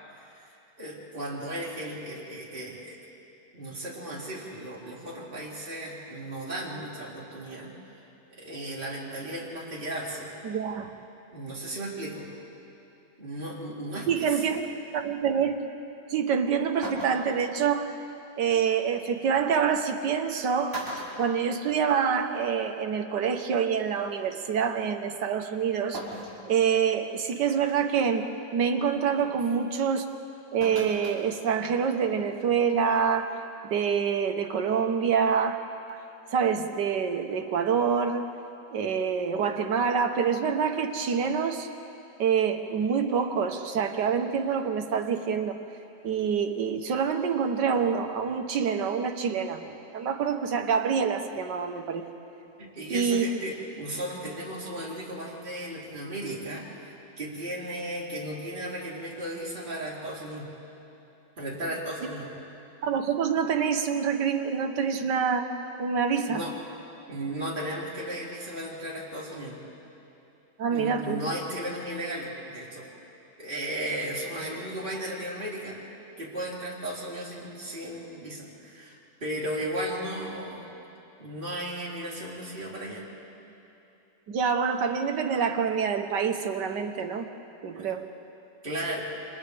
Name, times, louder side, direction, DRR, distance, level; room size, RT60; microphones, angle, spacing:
voice 1, 0.2-3.0 3.5-7.7 8.3-10.3 11.3-12.3 13.2-14.3 52.6-60.5 61.4-62.3 66.3-66.6 67.1-69.6 70.7-72.9 73.4-75.8 76.2-80.7 81.2-83.0 87.7-87.9 88.6-89.0, right 1 dB, 30° right, -8 dB, 4.1 m, -35 dB
voice 2, 10.4-10.9 14.1-14.7 14.9-15.6 16.1-18.0 18.4-26.0 26.4-28.3 28.5-30.1 30.5-33.4 33.7-35.6 35.9-36.0 36.3-38.3 38.7-41.7 42.2-45.6 46.0-52.1 52.9-53.3 62.8-65.5 65.8-66.4 70.6-71.2 84.3-87.3 87.6-88.1, right 6 dB, 75° right, 6 dB, 1.8 m, -26 dB
sound 1, 16.3-16.4 16.8-17.5 19.1-19.2 20.2-20.3 20.7-22.1 22.4-22.5 23.8-23.9 25.9-26.4 27.0-27.1 27.7-28.0 30.6-31.2 31.5-31.6, right 1 dB, 10° right, 6.9 m, -38 dB
30.0 x 28.0 x 3.5 m, 2.8 s
omnidirectional pair, 1.9 m